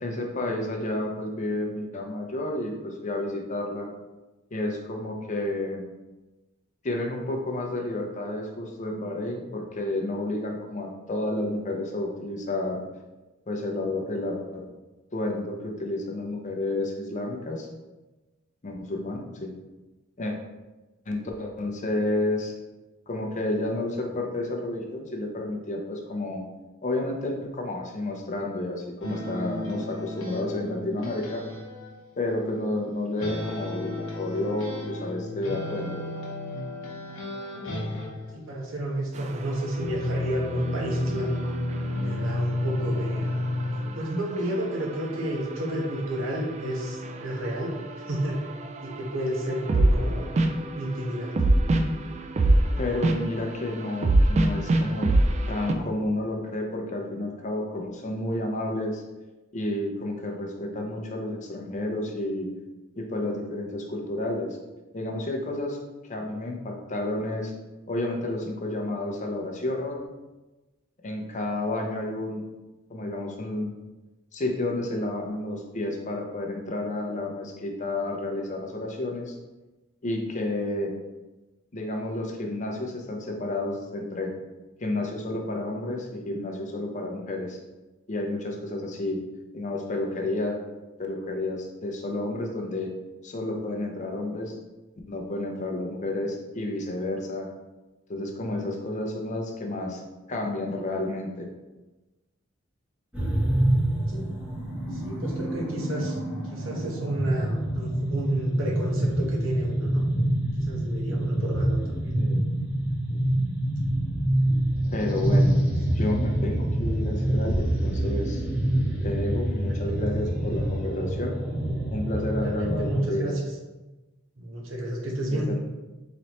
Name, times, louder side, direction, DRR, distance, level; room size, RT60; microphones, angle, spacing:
voice 1, 0.0-3.9 4.5-5.8 6.8-12.8 13.5-14.7 15.1-17.7 18.6-19.5 20.2-20.4 21.1-22.5 23.1-26.4 26.8-31.4 32.2-36.0 52.8-55.1 55.5-59.0 59.5-62.5 63.0-64.6 64.9-65.8 66.0-67.5 67.9-70.0 71.0-72.4 72.9-73.7 74.3-79.3 80.0-80.9 81.7-84.3 84.8-87.6 88.1-89.2 89.5-90.6 91.0-92.9 93.2-94.5 95.1-97.5 98.1-100.0 100.3-101.5 112.2-112.5 114.9-115.6 116.0-118.4 119.0-121.4 121.9-123.3 125.3-125.6, left 2 dB, 40° left, 1 dB, 0.6 m, -30 dB
sound 1, 29.0-31.9 33.2-38.3 39.8-43.9, left 1 dB, 70° left, 1.0 m, -32 dB
voice 2, 38.3-41.4 42.0-43.3 43.9-47.7 48.1-48.4 48.8-50.3 50.7-51.4 104.1-104.3 104.9-106.2 106.5-110.0 110.6-112.1 115.9-116.0 119.7-119.8 122.2-123.4 124.4-125.5, right 1 dB, 75° right, -1 dB, 0.9 m, -31 dB
sound 2, 39.1-55.7, right 1 dB, 35° right, 0.3 m, -27 dB
sound 3, 103.1-123.0, right 1 dB, 5° right, 1.0 m, -26 dB
4.0 x 3.1 x 2.9 m, 1.1 s
head